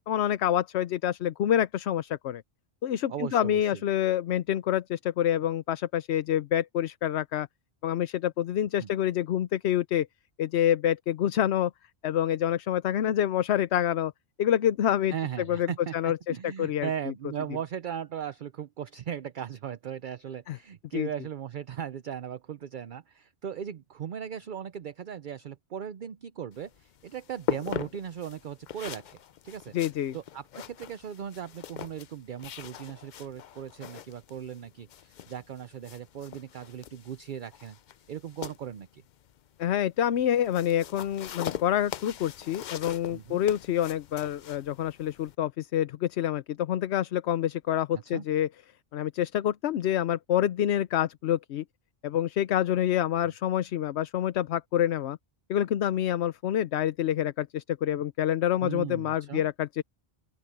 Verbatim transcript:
তখন অনেক আওয়াজ হয় যেটা আসলে ঘুমের একটা সমস্যা করে। তো এসব কিন্তু অবশ্যই, আমি অবশ্যই। আসলে মেইনটেইন করার চেষ্টা করি এবং পাশাপাশি এই যে বেড পরিষ্কার রাখা এবং আমি সেটা প্রতিদিন হুম। চেষ্টা করি যে ঘুম থেকে উঠে এই যে বেডকে গুছানো এবং এই যে অনেক সময় থাকে না যে মশারি টাঙানো, এগুলা কিন্তু আমি হ্যাঁ, হ্যাঁ। ঠিকঠাকভাবে গোছানোর চেষ্টা করি হ্যাঁ, আরকি ম প্রতিদিন। মশারি টানাটা আসলে খুব কষ্টের একটা কাজ হয়তো। এটা আসলে জি, কেউ জি। আসলে মশারি টানাতে চায় না বা খুলতে চায় না। তো এই যে ঘুমের আগে আসলে অনেকে দেখা যায় যে আসলে পরের দিন কি করবে, এটা একটা ডেমো রুটিন আসলে অনেকে হচ্ছে করে রাখে। ঠিক আছে? জি, জি। তো আপনার ক্ষেত্রে কি আসলে ধরুন যে আপনি কখনো এরকম ডেমো রুটিন আসলে করে করেছেন নাকি বা করলেন নাকি? যার কারণে আসলে দেখা যায় পরের দিনের কাজগুলো একটু গুছিয়ে রাখেন। এরকম কখনো করেন নাকি? হ্যাঁ, এটা আমি এ মানে এখন মানে করা শুরু করছি এবং হু, হু। করেওছি অনেকবার আ যখন আসলে শুরুতে অফিসে ঢুকেছিলাম আরকি। তখন থেকে আসলে কম বেশি করা হচ্ছে আচ্ছা। যে মানে আমি চেষ্টা করতাম যে আমার পরের দিনের কাজগুলো কি এবং সেই কাজ অনুযায়ী আমার সময়সীমা বা সময়টা ভাগ করে নেওয়া। এগুলো কিন্তু আমি আমার ফোনে ডায়েরিতে লিখে রাখার চেষ্টা করি এবং ক্যালেন্ডারেও হুম, মাঝেমধ্যে মার্ক আচ্ছা। দিয়ে রাখার চেষ্টা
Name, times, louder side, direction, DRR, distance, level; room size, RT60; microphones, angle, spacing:
voice 1, 0.1-2.4 2.8-7.5 7.8-10.1 10.4-11.7 12.0-14.1 14.4-15.1 15.5-16.9 20.5-20.6 20.9-21.1 29.7-30.2 39.6-48.5 48.9-51.6 52.0-55.2 55.5-59.8, left 11 dB, 85° left, 0.9 m, -27 dB
voice 2, 3.1-3.8 8.8-8.9 15.1-29.2 29.4-29.7 30.1-37.8 38.1-39.0 43.1-43.4 48.1-48.2 58.6-59.5, right 9 dB, 55° right, 0.8 m, -38 dB
sound 1, 26.5-45.3, left 10 dB, 55° left, 0.6 m, -41 dB
open air
omnidirectional pair, 1.1 m